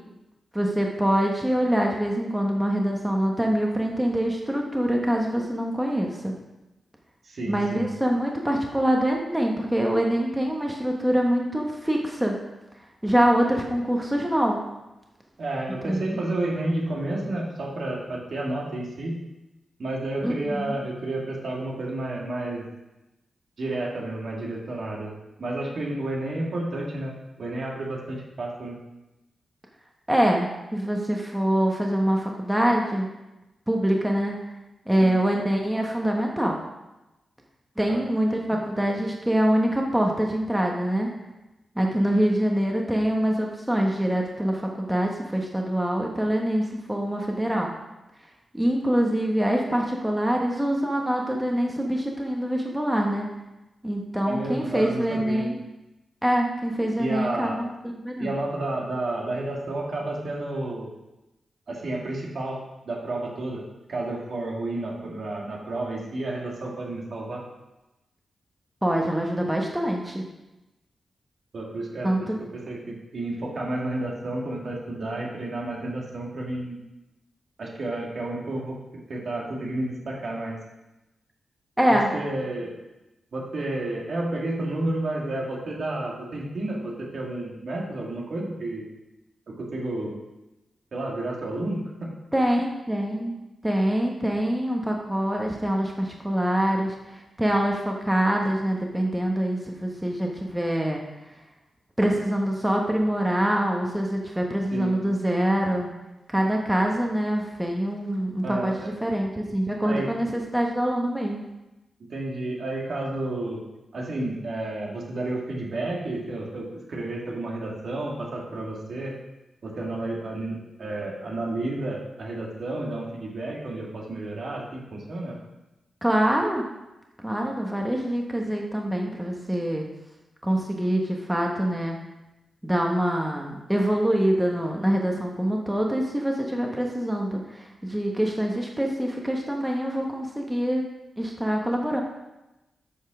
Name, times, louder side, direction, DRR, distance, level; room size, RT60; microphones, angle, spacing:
voice 1, 0.5-6.3 7.5-12.4 13.0-14.6 15.9-16.2 20.2-20.7 30.1-33.1 33.7-34.4 34.9-36.6 37.8-41.1 41.7-47.7 48.5-53.3 53.8-55.6 56.2-57.7 58.0-58.3 68.8-70.2 72.0-72.3 81.8-82.1 92.3-93.3 93.6-101.0 102.0-105.9 106.3-111.4 126.0-126.6 127.2-129.8 130.4-132.0 132.6-140.8 141.2-142.0, right 1 dB, 10° right, 0 dB, 1.3 m, -25 dB
voice 2, 7.2-7.9 15.4-19.2 19.8-22.7 23.6-25.1 25.4-28.8 35.0-35.1 37.9-38.1 54.2-55.5 57.0-57.6 58.2-61.0 61.7-67.4 71.5-76.8 77.6-80.6 81.9-82.7 83.3-88.9 89.5-90.1 90.9-92.1 104.7-105.0 108.4-108.9 109.8-110.1 112.1-113.6 113.9-119.2 119.6-125.3, right 2 dB, 65° right, -2 dB, 2.3 m, -31 dB
8.3 x 5.5 x 6.2 m, 0.98 s
cardioid pair, 85°, 0 cm